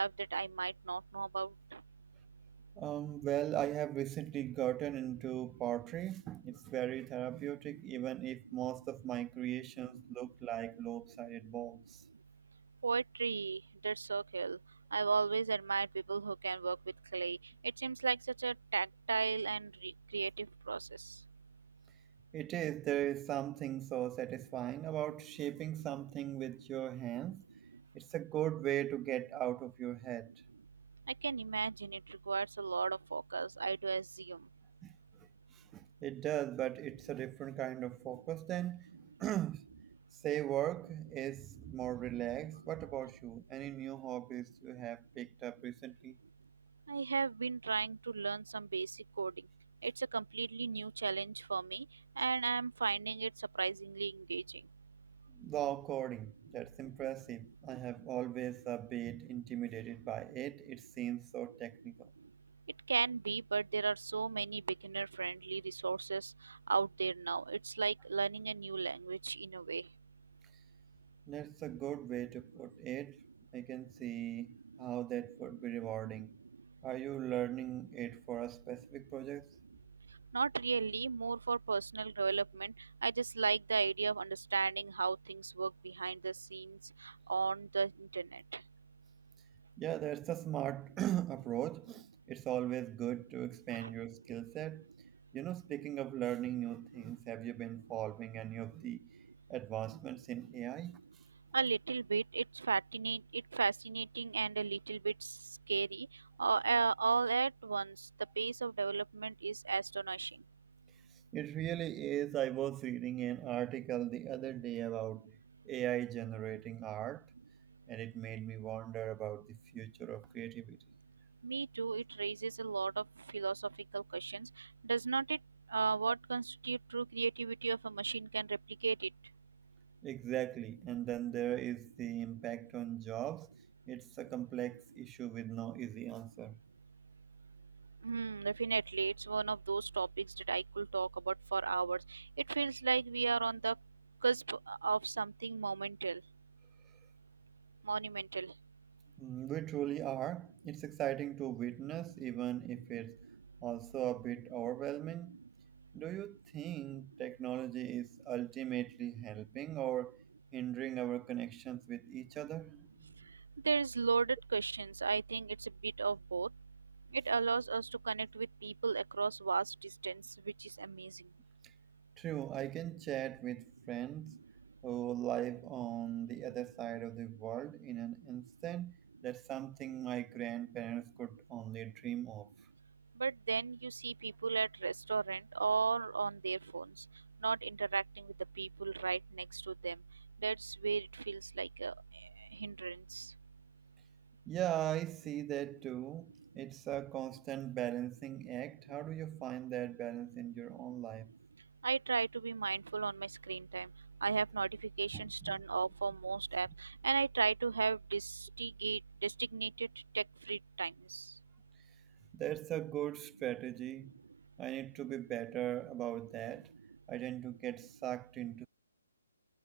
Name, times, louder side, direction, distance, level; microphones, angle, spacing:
voice 1, 0.0-1.5 12.8-14.6 14.9-16.8 17.1-17.4 17.8-18.2 18.4-20.8 31.2-32.0 32.3-34.4 46.9-48.9 49.2-49.3 49.8-51.8 52.2-53.3 53.6-54.4 62.9-66.3 66.7-69.8 80.3-82.7 83.0-85.7 86.0-86.7 87.3-88.3 93.8-93.9 101.5-103.2 103.5-105.1 105.7-106.1 106.4-107.9 108.4-110.3 121.4-123.0 123.3-123.5 123.9-124.5 124.9-125.4 125.7-128.5 128.8-128.9 138.0-140.1 140.5-142.2 142.5-143.7 144.2-146.2 147.9-148.5 163.6-165.7 166.0-166.5 167.1-169.7 170.0-170.1 170.6-171.1 183.2-186.8 187.4-188.0 188.6-189.2 189.7-189.9 190.4-191.9 192.6-193.3 201.8-203.9 204.2-204.7 205.0-206.7 207.0-208.3 208.6-209.9 210.1-211.2, right 5 dB, 60° right, 4.6 m, -35 dB
voice 2, 2.8-12.0 22.3-27.4 27.9-30.3 34.8-34.9 35.2-38.9 39.2-39.7 40.1-46.2 55.3-61.9 70.5-70.6 71.3-73.2 73.5-76.3 76.8-79.6 89.8-94.9 95.3-99.1 99.5-101.3 110.9-115.4 115.6-117.3 117.9-120.8 130.0-133.5 133.9-136.6 149.2-153.2 153.6-155.4 155.9-160.2 160.5-162.9 171.6-171.7 172.2-174.4 174.8-179.0 179.2-182.5 194.5-201.3 205.1-205.6 211.8-212.0 212.3-214.1 214.6-216.7 217.1-218.7, right 13 dB, 15° right, 0.9 m, -39 dB
figure-of-eight pair, 140°, 0 cm